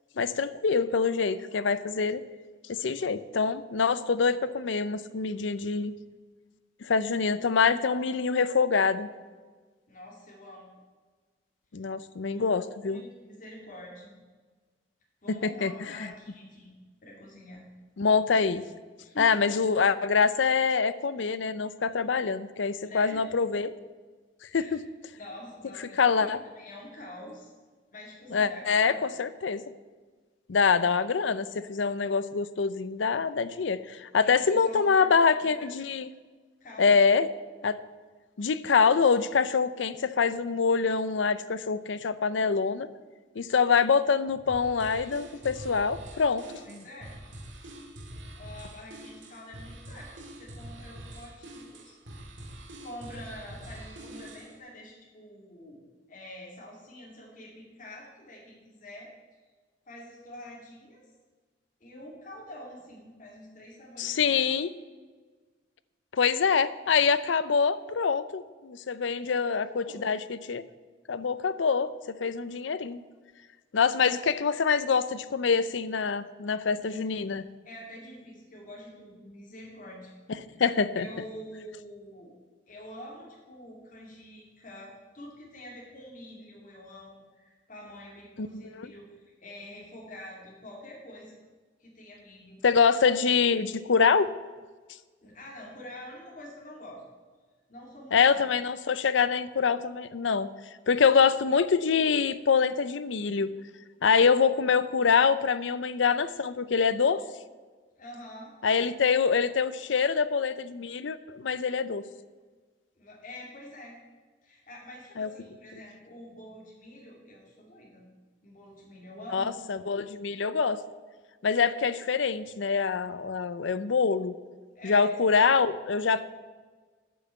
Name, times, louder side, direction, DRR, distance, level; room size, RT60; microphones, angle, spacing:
voice 1, 0.2-2.2 2.7-5.9 6.8-9.1 11.7-13.0 15.3-15.7 16.0-16.1 18.0-18.6 19.2-23.7 24.5-24.8 26.0-26.4 28.3-28.9 29.2-29.6 30.5-36.1 36.8-37.3 37.6-37.8 38.4-42.9 43.4-46.8 64.0-64.7 66.1-70.6 71.1-73.0 73.7-77.4 80.6-81.1 88.4-88.9 92.6-94.3 98.1-100.5 100.9-103.5 104.0-107.2 108.6-112.0 115.2-115.3 119.3-120.8 121.4-124.3 124.8-126.3, left 5 dB, 85° left, 14 dB, 0.5 m, -25 dB
voice 2, 9.9-10.7 12.3-12.6 12.9-14.1 15.2-16.7 17.0-17.6 19.0-19.3 22.0-22.1 22.8-23.2 24.5-24.8 25.2-26.3 26.6-27.5 27.9-29.0 34.2-35.7 36.6-37.1 46.6-47.1 48.4-52.0 52.8-55.8 56.1-59.1 59.9-61.0 61.8-64.5 69.3-70.0 76.7-77.1 77.6-80.1 80.5-80.6 81.0-82.3 82.7-91.4 91.8-92.6 95.2-97.0 97.7-98.4 108.0-108.5 108.8-109.0 113.0-114.0 114.4-118.0 118.4-119.8 124.7-125.1, left 1 dB, 45° left, -3 dB, 2.5 m, -46 dB
sound 1, 44.5-54.6, right 1 dB, 80° right, 1.8 m, -45 dB
10.0 x 5.8 x 8.3 m, 1.4 s
head